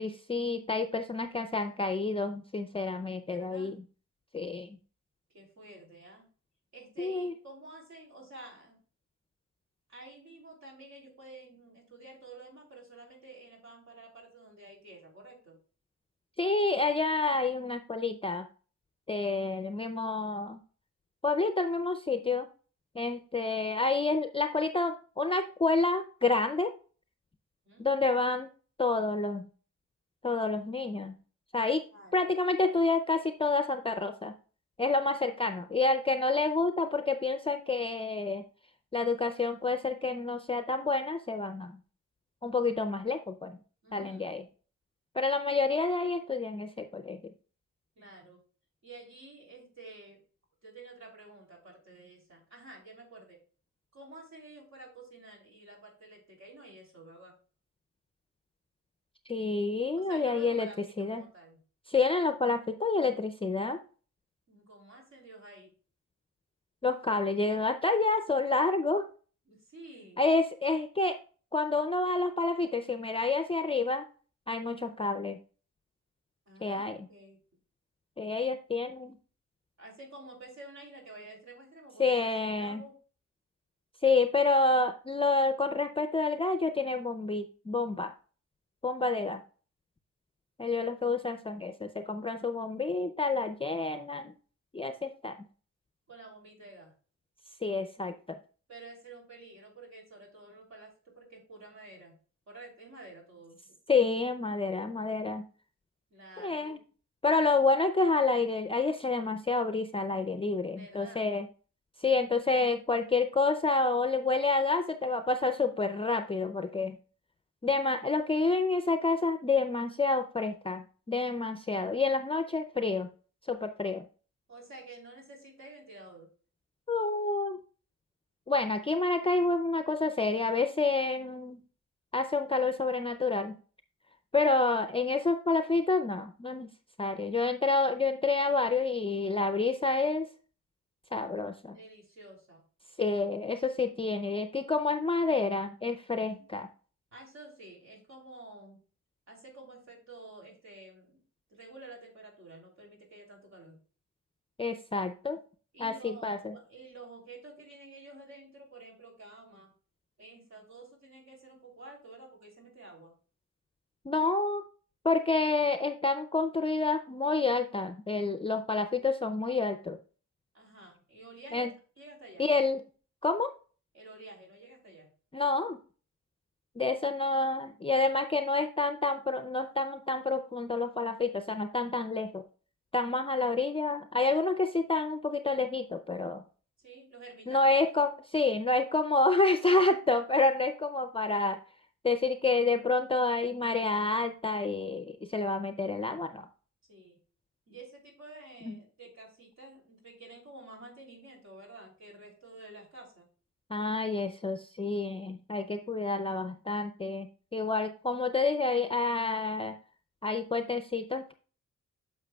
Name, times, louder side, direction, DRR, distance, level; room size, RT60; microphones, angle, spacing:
voice 1, 0.0-3.8 4.3-4.7 7.0-7.3 16.4-18.5 19.1-20.6 21.2-22.5 23.0-26.7 27.8-28.5 28.8-29.5 30.2-31.1 31.5-31.8 32.1-34.3 34.8-38.4 38.9-41.7 42.4-43.6 43.9-44.4 45.1-47.2 59.3-60.7 61.0-61.3 61.9-63.8 66.8-69.1 70.2-71.2 71.5-74.0 74.5-75.4 76.6-77.0 78.2-79.2 82.0-82.8 84.0-88.1 88.8-89.4 90.6-94.3 94.7-95.4 97.6-98.4 103.9-105.5 106.4-106.8 107.2-111.5 112.0-117.0 117.6-123.1 123.5-124.0 126.9-127.6 128.5-131.6 132.1-133.5 134.3-136.7 137.0-140.3 141.1-141.8 143.0-146.7 154.6-155.4 155.8-156.6 164.1-164.6 165.0-170.0 171.5-171.7 172.4-172.8 173.2-173.5 175.3-175.8 176.8-182.4 182.9-186.4 187.5-191.6 192.0-196.5 198.6-198.8 203.7-209.8 210.2-211.3, left 3 dB, 20° left, 8 dB, 0.4 m, -28 dB
voice 2, 3.3-3.8 5.3-6.3 6.7-8.8 9.9-15.6 19.3-19.6 27.6-27.9 31.9-32.2 43.8-44.3 48.0-48.4 48.8-50.2 50.6-53.4 53.9-57.3 59.9-61.6 64.5-65.7 69.5-70.2 76.5-77.4 79.8-83.0 89.0-89.4 96.1-96.9 98.7-102.2 102.5-103.7 106.1-106.8 110.7-111.2 124.5-126.3 141.7-142.6 146.2-146.5 147.1-148.8 149.3-151.2 151.5-153.8 155.7-159.8 160.2-163.1 170.5-171.7 172.0-172.4 173.9-175.1 186.8-187.7 196.9-197.2 197.7-203.3, right 2 dB, 65° right, -1 dB, 3.0 m, -50 dB
10.0 x 6.6 x 2.3 m, 0.39 s
wide cardioid pair, 155°, 29 cm